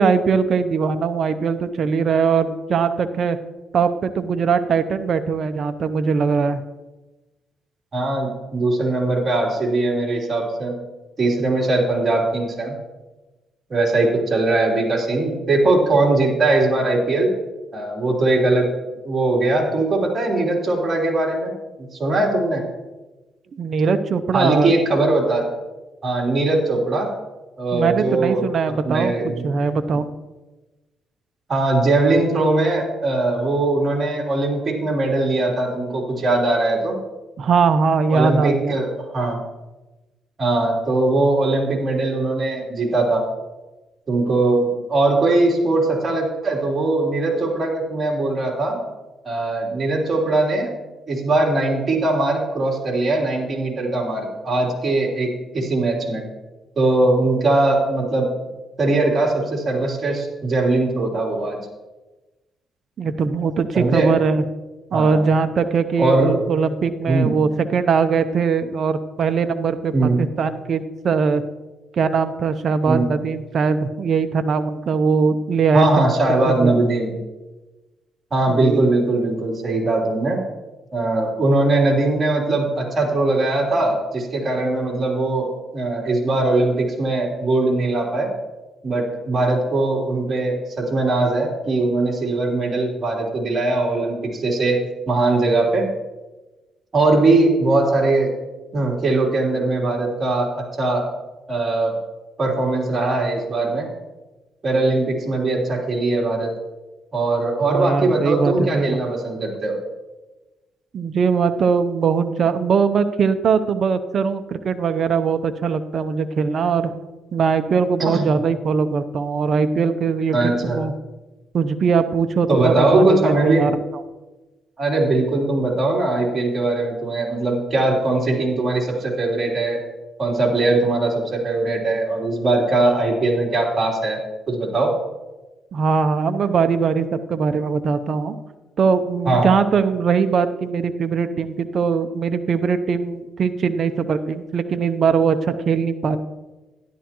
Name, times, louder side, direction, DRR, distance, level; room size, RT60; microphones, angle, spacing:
voice 1, 0.0-3.4 3.7-6.6 23.5-24.7 27.7-29.1 29.4-30.1 37.4-38.7 63.0-64.4 64.9-71.4 72.0-76.1 76.5-76.7 78.5-78.8 107.6-109.0 110.9-116.9 117.3-120.9 121.5-124.0 135.7-138.4 138.8-145.4 145.7-146.2, right 5 dB, 55° right, 9 dB, 0.7 m, -21 dB
voice 2, 7.9-10.8 11.2-12.7 13.7-17.3 17.7-18.7 19.0-21.5 21.8-22.6 24.3-25.5 26.0-27.1 27.6-29.5 31.5-37.0 38.1-39.4 40.4-43.2 44.1-48.8 49.3-50.7 51.1-56.2 56.8-58.3 58.8-61.6 63.7-64.2 64.9-65.3 66.0-66.3 67.1-67.4 69.9-70.2 72.9-73.1 75.7-77.1 78.3-80.4 80.9-85.5 85.7-88.3 88.8-94.8 95.1-95.9 96.9-98.3 98.7-101.0 101.5-101.9 102.4-103.9 104.6-106.5 107.1-109.8 118.0-118.3 120.3-120.8 122.5-123.7 124.8-129.8 130.2-134.2 134.5-134.9 139.3-139.6, right 2 dB, 35° right, -2 dB, 3.5 m, -20 dB
13.0 x 11.5 x 3.0 m, 1.1 s
cardioid pair, 90°, 0 cm